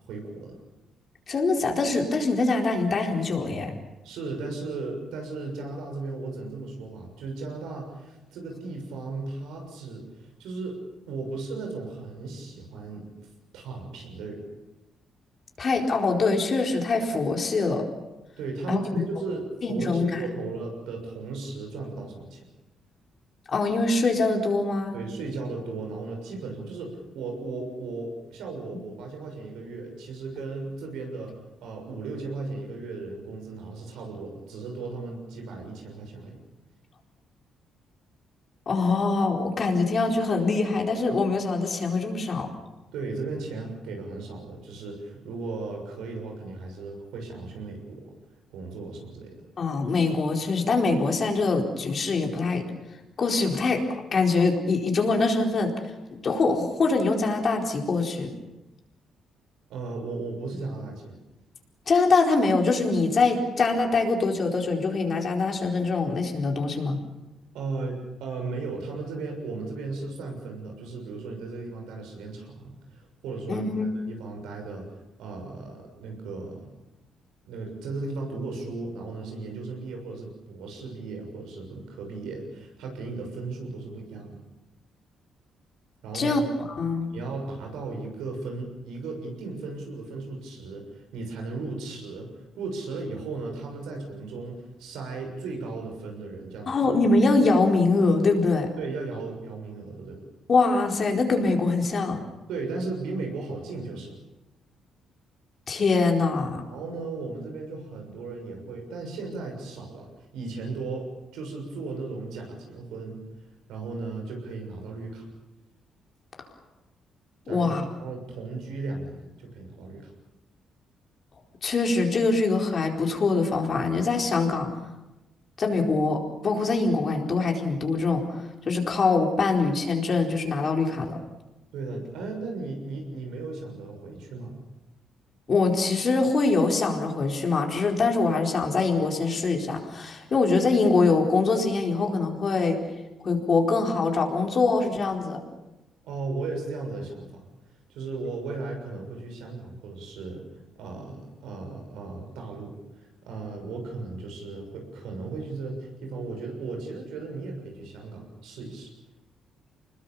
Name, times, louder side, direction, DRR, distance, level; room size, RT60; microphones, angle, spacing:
voice 1, 0.1-0.5 4.0-10.0 10.4-10.8 11.1-13.1 13.5-14.4 18.4-22.4 24.9-31.3 31.6-36.4 42.9-48.2 48.5-49.4 59.7-61.1 67.5-74.8 75.2-76.7 77.4-84.4 86.0-86.4 87.1-92.3 92.6-96.9 98.8-100.3 102.5-104.1 106.7-113.2 113.7-115.3 117.4-117.7 118.0-120.1 131.7-134.6 146.0-147.5 147.9-150.4 150.7-152.8 153.2-158.9, right 3 dB, 90° right, 2 dB, 6.7 m, -36 dB
voice 2, 1.3-3.8 15.6-17.8 18.7-19.0 19.6-20.2 23.5-25.0 38.7-42.5 49.6-52.6 53.2-53.8 54.1-55.7 56.2-58.3 61.9-67.0 73.5-73.8 86.1-87.1 96.7-98.7 100.5-102.2 105.7-106.6 117.5-117.8 121.6-124.7 125.6-131.2 135.5-142.8 143.2-145.4, left 3 dB, 45° left, 2 dB, 4.4 m, -24 dB
25.5 x 20.5 x 7.1 m, 1.0 s
cardioid pair, 90°, 0 cm